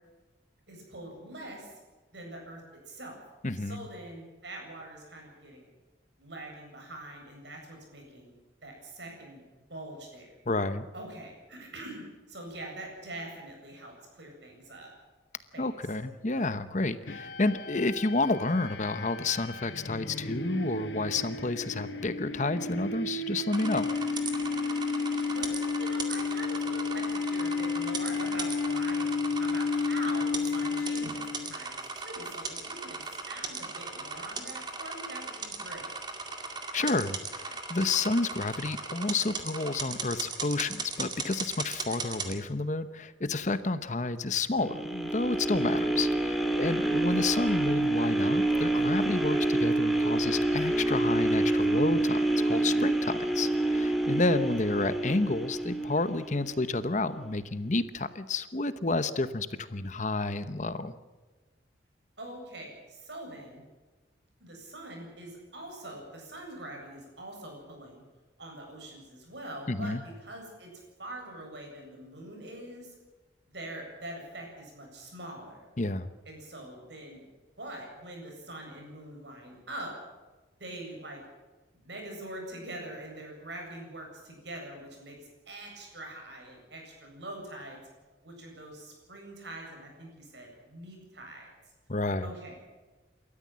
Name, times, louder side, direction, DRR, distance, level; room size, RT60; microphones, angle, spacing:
voice 1, 0.7-1.7 2.1-3.2 3.6-5.7 6.2-8.3 8.6-9.4 9.7-10.3 10.9-14.9 15.5-15.7 25.3-29.1 29.4-35.9 46.6-47.0 62.2-63.6 64.4-68.0 68.4-70.7 71.0-72.9 73.5-75.7 76.2-77.2 77.6-79.9 80.6-81.2 81.7-87.8 88.2-91.5 92.2-92.6, right 1 dB, 65° right, 1 dB, 7.8 m, -44 dB
voice 2, 3.4-3.9 10.5-10.9 15.6-23.9 36.7-60.9 69.7-70.0 75.8-76.1 91.9-92.3, left 3 dB, 40° left, 12 dB, 0.9 m, -30 dB
sound 1, 17.1-31.5, left 4 dB, 70° left, 1.3 m, -32 dB
sound 2, 23.5-42.3, right 4 dB, 25° right, 2.2 m, -38 dB
sound 3, 44.6-56.7 57.2-57.3, right 2 dB, ahead, 2.4 m, -27 dB
28.5 x 13.5 x 7.5 m, 1.2 s
head